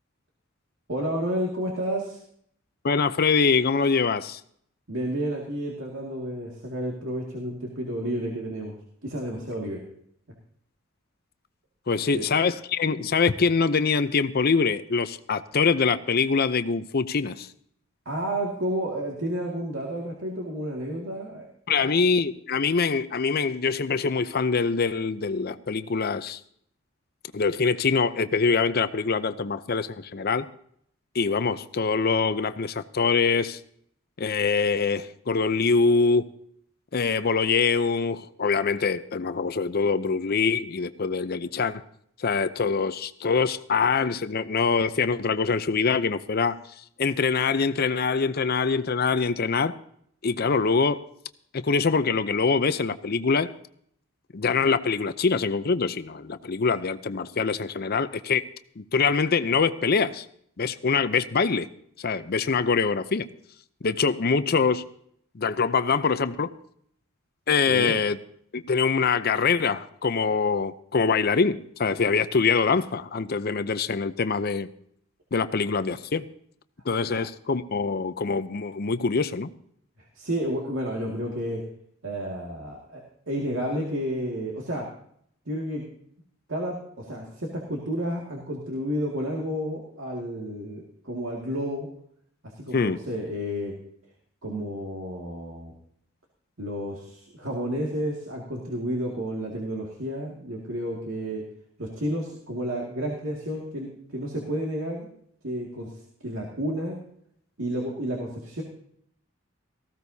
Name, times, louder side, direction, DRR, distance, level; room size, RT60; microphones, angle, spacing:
voice 1, 0.9-2.2 4.9-8.8 9.0-9.9 12.0-12.3 18.1-21.9 67.6-67.9 80.2-81.6 82.0-84.9 85.5-85.9 86.5-91.9 92.4-93.7 94.4-95.7 96.6-101.4 101.8-105.1 105.4-105.9 106.2-107.0 107.6-108.6, equal, 75° right, -2 dB, 2.2 m, -31 dB
voice 2, 2.8-4.4 11.9-17.5 21.7-26.4 27.3-30.5 31.1-33.6 34.2-36.3 36.9-41.8 42.2-46.6 47.0-49.7 50.2-51.0 51.5-53.5 54.3-58.4 58.8-60.3 60.6-61.7 62.0-63.3 63.8-64.8 65.3-66.5 67.5-68.2 68.5-74.7 75.3-76.3 76.8-79.5 92.7-93.0, left 5 dB, 50° left, 12 dB, 0.6 m, -24 dB
18.0 x 15.0 x 2.8 m, 0.66 s
head